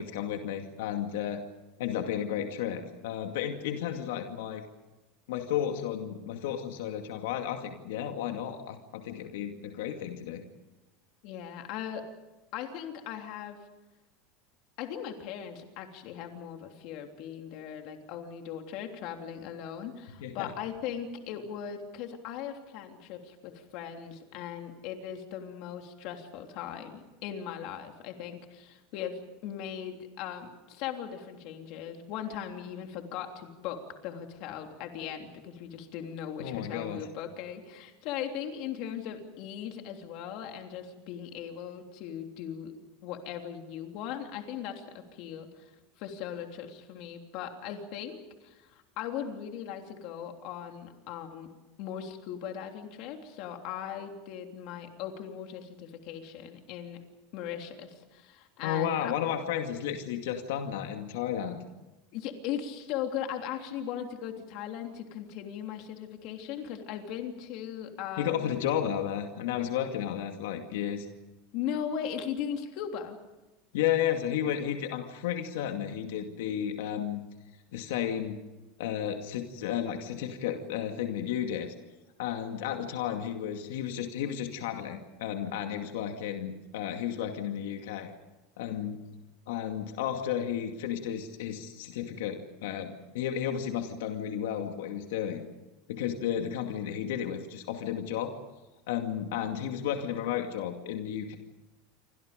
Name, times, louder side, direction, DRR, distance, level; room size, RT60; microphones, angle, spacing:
voice 1, 0.0-1.4 1.8-4.6 5.3-10.4 20.2-20.5 36.4-37.1 58.6-61.6 68.2-71.1 73.7-77.2 77.7-78.4 78.8-81.7 82.2-88.1 88.6-89.0 89.5-95.5 95.9-98.3 98.9-101.4, left 9 dB, 85° left, 5 dB, 2.3 m, -33 dB
voice 2, 11.2-12.0 12.5-13.6 14.8-42.7 43.0-45.7 46.0-51.5 51.8-57.0 57.3-59.1 62.1-68.5 71.5-73.2, left 9 dB, 50° left, 4 dB, 3.3 m, -38 dB
29.0 x 25.5 x 5.2 m, 1.1 s
supercardioid pair, 165°, 0 cm